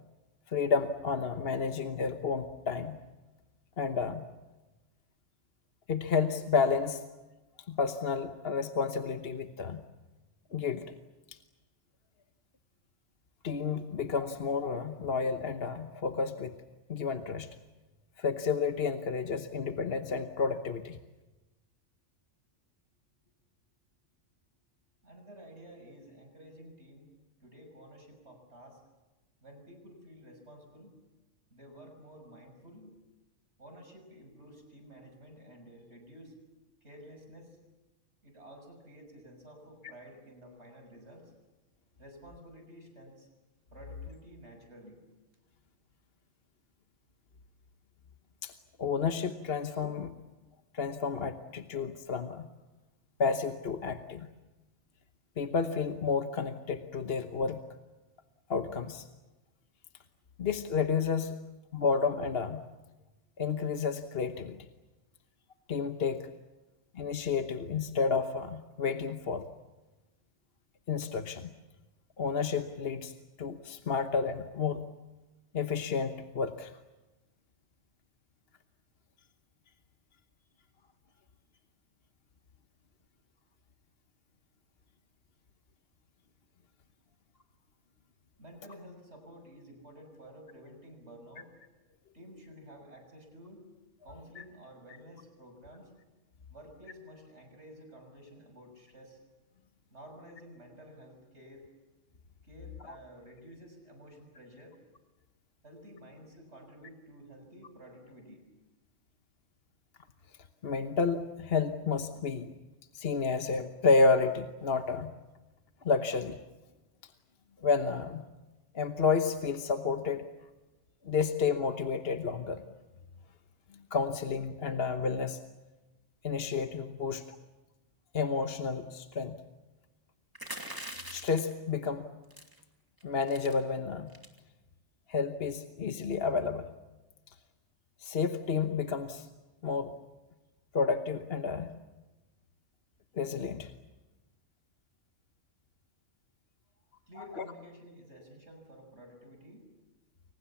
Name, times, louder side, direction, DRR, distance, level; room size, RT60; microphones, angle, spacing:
voice 1, 0.5-3.0 3.8-4.2 5.9-7.0 7.7-9.8 10.5-10.9 13.4-16.5 16.9-17.5 18.2-21.0 48.4-48.5 48.8-50.1 50.7-52.5 53.2-54.3 55.4-57.6 58.5-59.1 60.4-61.4 61.7-62.6 63.4-64.6 65.7-66.3 66.9-69.5 70.9-71.5 72.2-73.1 73.4-74.8 75.5-76.7 102.9-103.0 110.6-112.5 112.9-115.1 115.8-116.4 117.6-118.2 118.7-120.2 121.0-122.6 123.9-125.4 126.2-127.2 128.1-129.3 131.1-132.0 133.0-134.1 135.1-136.7 138.0-139.3 139.6-139.9 140.7-141.8 143.1-143.7 147.4-147.5, left 5 dB, 50° left, 7 dB, 1.3 m, -30 dB
voice 2, 25.0-27.1 27.4-28.8 29.4-30.9 31.5-33.0 33.6-36.3 36.8-37.6 38.2-41.3 42.0-43.3 43.7-45.0 80.4-80.5 88.4-91.5 92.1-93.7 94.0-95.9 96.5-99.2 99.9-101.6 102.4-104.8 105.6-108.4 147.1-149.7, equal, 60° right, 3 dB, 6.8 m, -52 dB
sound 1, 130.3-131.5 132.3-132.6 133.0-133.1 133.3-133.5 134.1-134.4, right 1 dB, 15° right, 2.5 m, -42 dB
30.0 x 24.0 x 7.2 m, 1.1 s
omnidirectional pair, 1.3 m